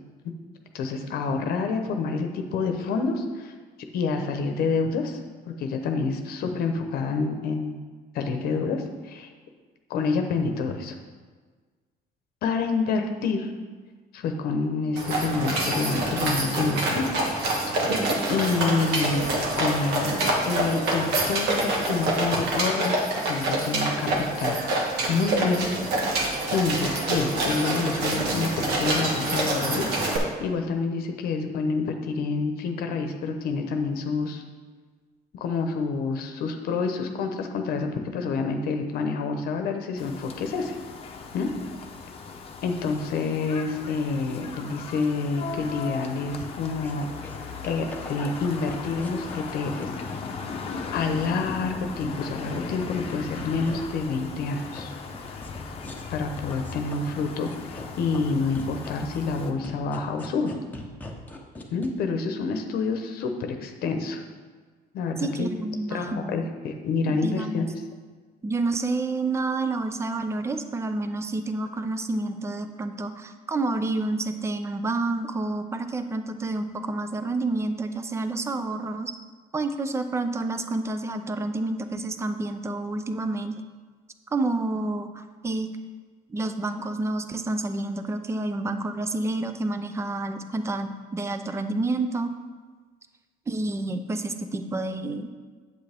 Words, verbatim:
Entonces, a ahorrar y a formar ese tipo de fondos yo- y a salir de deudas, porque ella también es súper enfocada en, en salir de deudas. Con ella aprendí todo eso. Para invertir fue con este señor que le digo que se llama Jim Quick. Y con esa, eh, él fue el que estuvo haciendo ahorros, entonces una capital muy grande en inversión, en una de igual también dice que es bueno invertir en finca raíz, pero tiene también sus, como sus, sus pros y sus contras contra eso, porque pues obviamente él maneja bolsa de valores y su enfoque es ese. ¿M? Entonces, eh, él dice que el ideal es como eh, de invertir en los E T Fs a largo tiempo, o sea, a largo tiempo no puede ser menos de veinte años para poder tener un fruto y no importar si la bolsa baja o sube. ¿Mm? Pero eso es un estudio súper extenso. La verdad Sí, que claro, me trabajo, imagino. eh, eh, mirar inversiones. Digamos, yo no sé nada de la bolsa de valores, pero al menos sí tengo conocimiento de pronto cómo abrir un C T en un banco para que de pronto te dé un poco más de rendimiento, ya sea los ahorros o incluso de pronto las cuentas de alto rendimiento que se están viendo últimamente, como eh, los bancos nuevos que están saliendo. Creo que hay un banco brasilero que maneja las cuentas de alto rendimiento y pues este tipo de,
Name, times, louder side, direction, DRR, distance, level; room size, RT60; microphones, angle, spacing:
voice 1, 0.7-3.5 3.9-5.2 5.5-7.7 8.1-9.3 9.9-11.0 12.4-13.5 14.1-17.1 17.7-17.9 18.3-19.3 19.6-20.2 20.4-24.6 25.1-25.7 26.5-34.4 35.3-40.8 41.3-41.5 42.6-47.0 47.6-49.9 50.9-54.9 56.1-57.5 58.0-60.5 61.7-64.2 64.9-65.5 65.9-67.7, left 4 dB, 70° left, 5 dB, 0.9 m, -28 dB
sound 1, 15.0-30.2, right 1 dB, 90° right, 1.7 m, -26 dB
sound 2, 40.0-59.5, left 5 dB, 35° left, 0.8 m, -37 dB
sound 3, 46.8-50.4 50.8-52.0 52.3-53.1 53.4-53.8 54.2-54.8 55.1-56.0 56.4-57.8 58.1-58.2 58.5-61.9, left 2 dB, 10° left, 0.9 m, -42 dB
voice 2, 65.2-66.4 67.0-67.7 68.4-79.1 79.5-83.6 84.3-85.7 86.3-92.3 93.5-95.3, right 2 dB, 15° right, 8 dB, 0.5 m, -29 dB
8.1 x 8.0 x 3.5 m, 1.5 s
cardioid pair, 140°, 16 cm